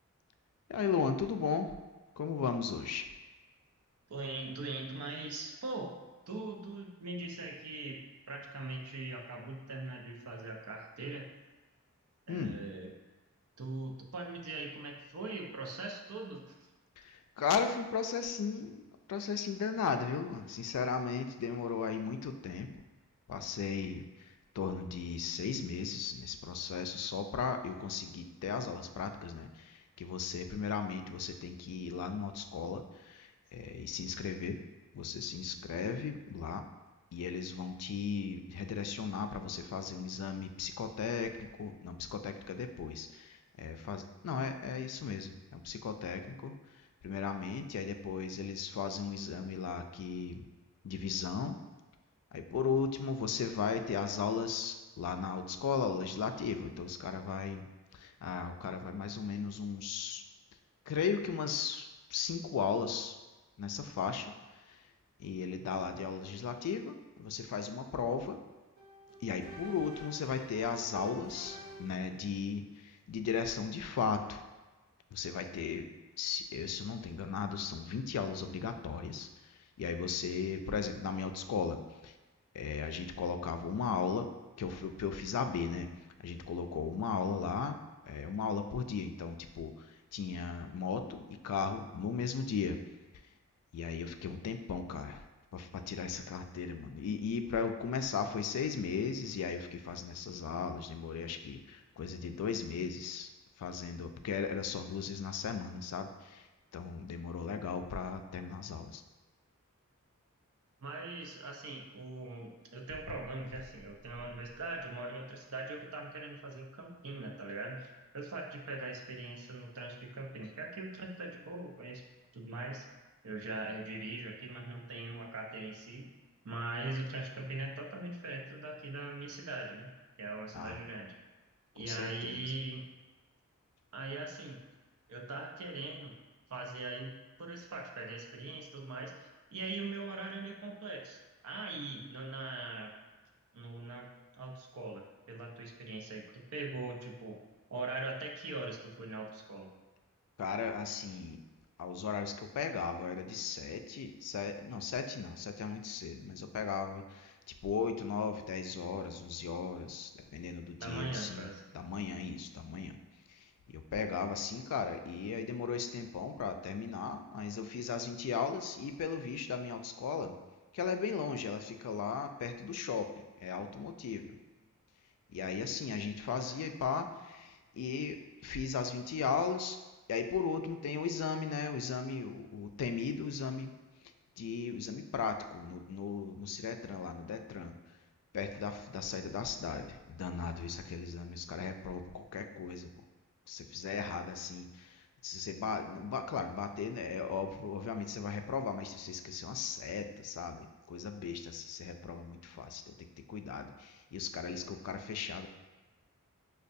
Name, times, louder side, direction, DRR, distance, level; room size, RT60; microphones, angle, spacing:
voice 1, 0.7-1.7 2.2-3.1 12.3-12.6 17.0-22.7 23.3-24.0 24.6-34.6 34.9-36.6 37.1-46.5 47.0-50.4 50.8-51.6 52.3-60.2 60.9-63.2 63.6-64.3 64.7-64.8 65.2-68.4 69.2-74.4 75.1-75.8 76.2-81.8 82.0-82.1 82.5-84.3 84.6-85.9 86.2-87.8 88.0-92.8 93.7-95.2 95.5-103.3 103.6-106.5 106.7-109.0 130.5-130.8 131.8-132.4 150.4-151.4 151.8-157.3 157.6-161.5 161.7-162.9 163.7-170.3 170.7-173.1 173.4-174.3 175.3-179.8 180.1-183.7 184.4-187.7 188.3-192.9 193.5-202.9 203.3-205.5, left 6 dB, 80° left, 8 dB, 0.3 m, -36 dB
voice 2, 4.1-6.0 6.3-8.0 8.3-11.3 12.3-12.9 13.6-16.5 110.8-122.0 122.3-122.9 123.2-126.1 126.4-129.9 130.2-131.1 131.7-132.9 133.9-134.6 135.1-136.1 136.5-142.9 143.5-144.0 144.4-147.4 147.7-149.7 160.8-161.6 176.3-176.6 189.0-189.1 193.9-194.2, right 2 dB, 75° right, 1 dB, 0.5 m, -41 dB
sound 1, 68.8-72.1, right 2 dB, 40° right, 0.7 m, -48 dB
5.2 x 2.3 x 2.5 m, 1.2 s
head